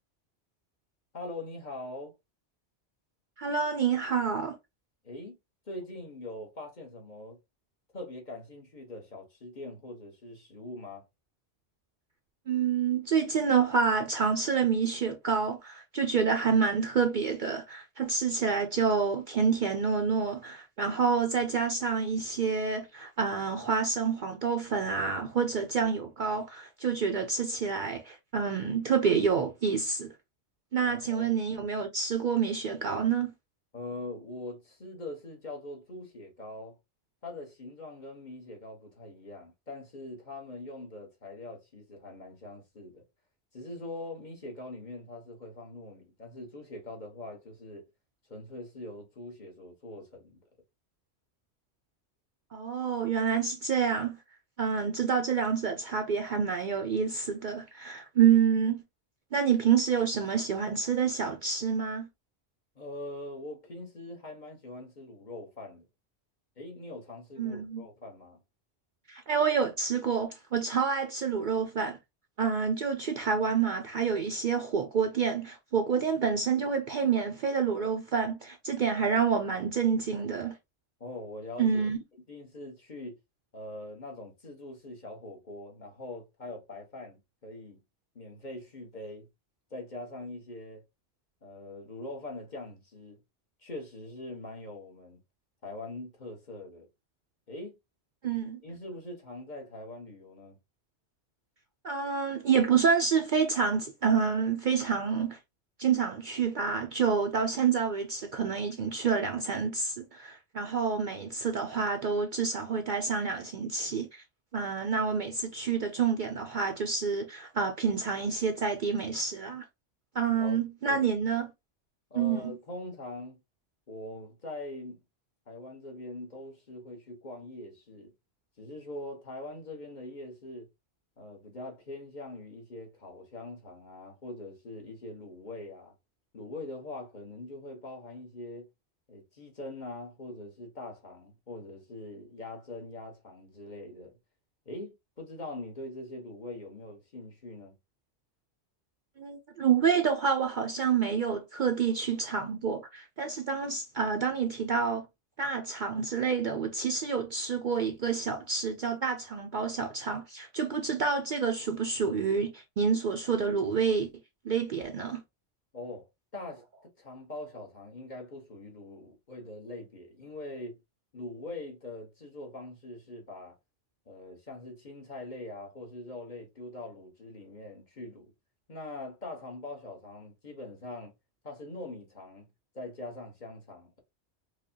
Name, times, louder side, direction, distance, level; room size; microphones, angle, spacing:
voice 1, 1.1-2.1 5.0-5.3 5.7-7.4 7.9-11.0 30.8-31.3 33.7-36.8 37.2-43.0 43.5-47.8 48.3-50.4 62.7-65.8 66.6-68.4 81.0-81.9 82.3-83.2 83.5-87.8 88.1-89.3 89.7-90.8 91.4-93.2 93.6-95.2 95.6-96.9 97.5-97.8 98.6-100.6 120.3-120.6 120.9-121.1 122.1-123.4 123.9-125.0 125.5-128.1 128.6-130.7 131.2-135.9 136.3-138.7 139.1-144.2 144.7-147.8 165.7-166.1 166.3-170.8 171.1-173.6 174.1-178.3 178.7-181.1 181.4-182.5 182.7-184.0, left 2 dB, 45° left, 1.2 m, -42 dB
voice 2, 3.4-4.6 12.5-30.1 30.7-33.3 52.5-54.2 54.6-58.8 59.3-62.1 67.4-67.8 69.1-72.0 72.4-80.6 81.6-82.0 98.2-98.6 101.8-105.4 105.8-114.2 114.5-119.7 120.1-121.5 122.2-122.5 149.2-155.1 155.4-164.1 164.4-165.2, right 6 dB, 55° right, 0.6 m, -28 dB
4.7 x 2.2 x 2.7 m
omnidirectional pair, 1.2 m